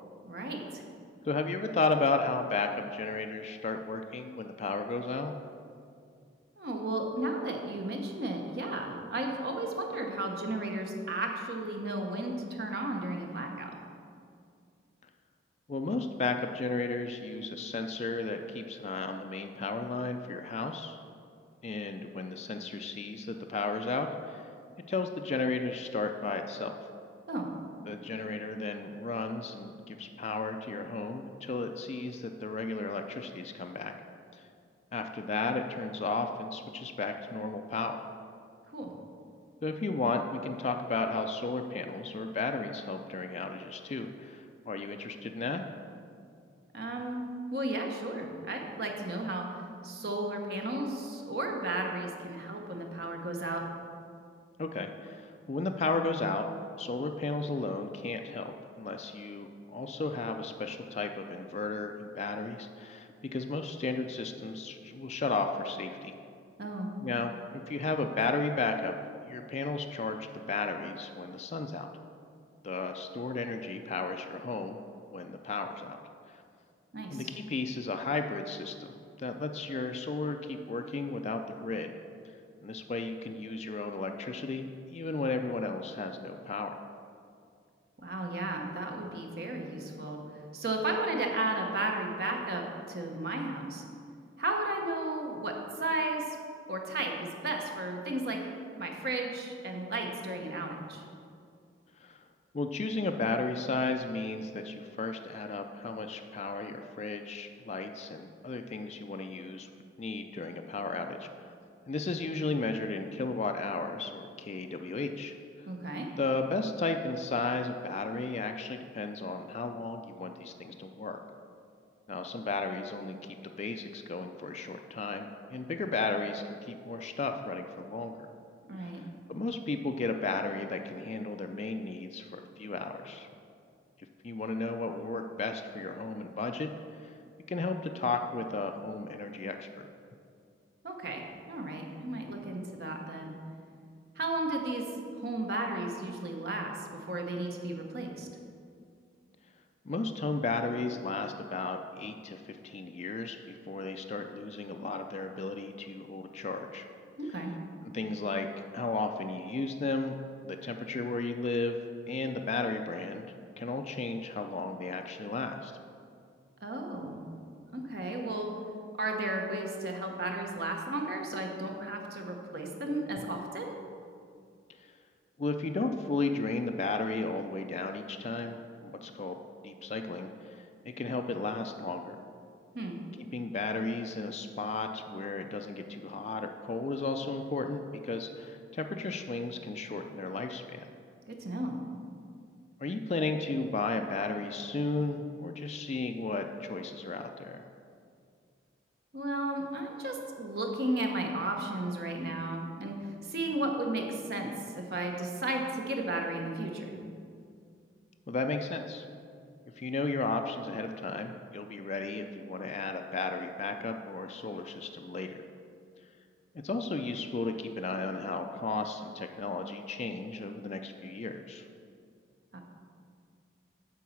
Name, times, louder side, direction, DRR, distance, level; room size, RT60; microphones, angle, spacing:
voice 1, 0.2-0.8 6.6-13.7 27.3-27.5 38.7-38.9 46.7-47.2 47.5-49.5 49.8-53.6 66.6-66.9 76.9-77.3 88.0-90.2 90.5-93.8 94.4-96.4 96.7-98.4 98.8-101.0 115.7-116.1 128.7-129.0 140.8-141.2 141.5-143.3 144.2-144.9 145.1-148.3 157.2-157.5 166.6-167.2 167.7-168.5 169.0-173.8 182.7-183.0 191.3-191.8 199.1-207.0 222.5-222.6, right 2 dB, 55° right, 2 dB, 0.9 m, -34 dB
voice 2, 1.2-5.3 15.7-21.0 21.6-24.5 24.9-26.8 27.9-33.9 34.3-34.4 34.9-38.0 39.6-45.6 54.6-56.5 56.8-66.2 67.0-68.9 69.2-71.9 72.6-74.8 75.1-76.0 76.3-76.4 77.1-81.9 82.6-86.7 102.0-102.2 102.5-109.7 110.0-111.5 111.9-115.3 115.6-115.7 116.2-121.2 122.1-123.2 123.4-128.1 128.8-133.3 134.2-136.7 137.0-137.1 137.5-139.9 149.9-156.9 157.9-158.5 158.7-160.2 160.4-161.8 162.1-165.7 174.8-174.9 175.4-179.4 179.6-180.7 181.0-182.2 183.3-190.9 192.8-197.7 208.3-209.0 209.8-215.4 216.6-221.6, left 3 dB, 35° left, 6 dB, 0.3 m, -34 dB
9.2 x 4.0 x 7.0 m, 2.3 s
head